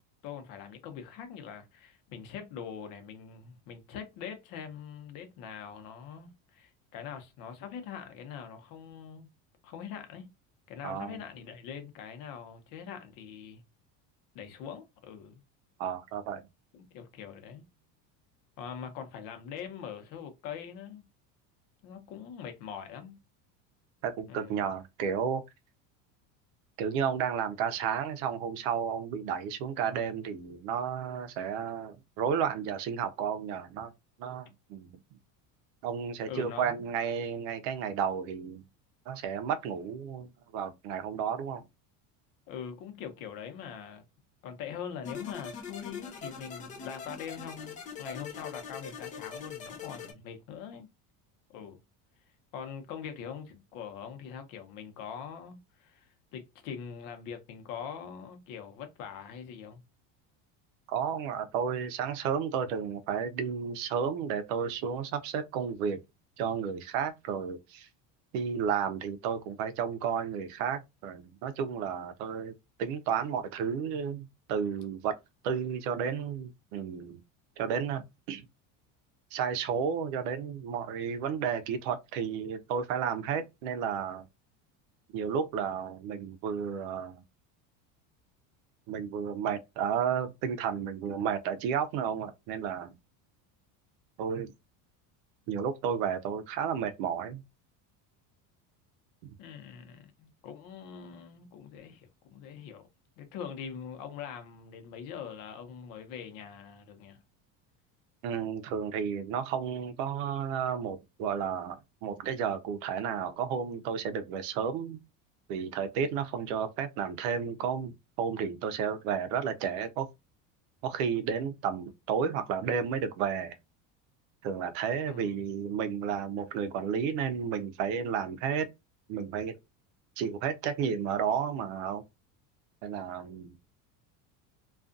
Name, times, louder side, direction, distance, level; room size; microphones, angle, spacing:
voice 1, 0.2-9.3 9.6-10.3 10.7-13.6 14.3-15.4 16.7-17.6 18.6-21.0 21.8-23.2 24.3-24.6 36.3-36.9 42.5-44.1 44.4-50.9 51.5-51.8 52.5-59.8 99.4-102.9 103.2-107.2 125.1-125.4, left 7 dB, 60° left, 0.8 m, -43 dB
voice 2, 10.8-11.2 15.8-16.4 24.0-25.4 26.8-33.9 34.2-35.0 35.8-38.7 39.1-41.6 60.9-66.0 66.4-67.9 68.3-72.5 72.8-75.1 75.4-77.2 77.6-78.5 79.3-84.3 85.1-87.2 88.9-93.0 94.2-94.5 95.5-97.4 99.2-99.3 108.2-115.0 115.5-120.1 120.8-123.6 124.4-128.7 129.1-129.5 130.2-132.0 132.8-133.6, right 7 dB, 75° right, 0.6 m, -32 dB
sound 1, 45.1-50.1, left 6 dB, 20° left, 0.4 m, -42 dB
2.4 x 2.4 x 2.5 m
cardioid pair, 155°, 39 cm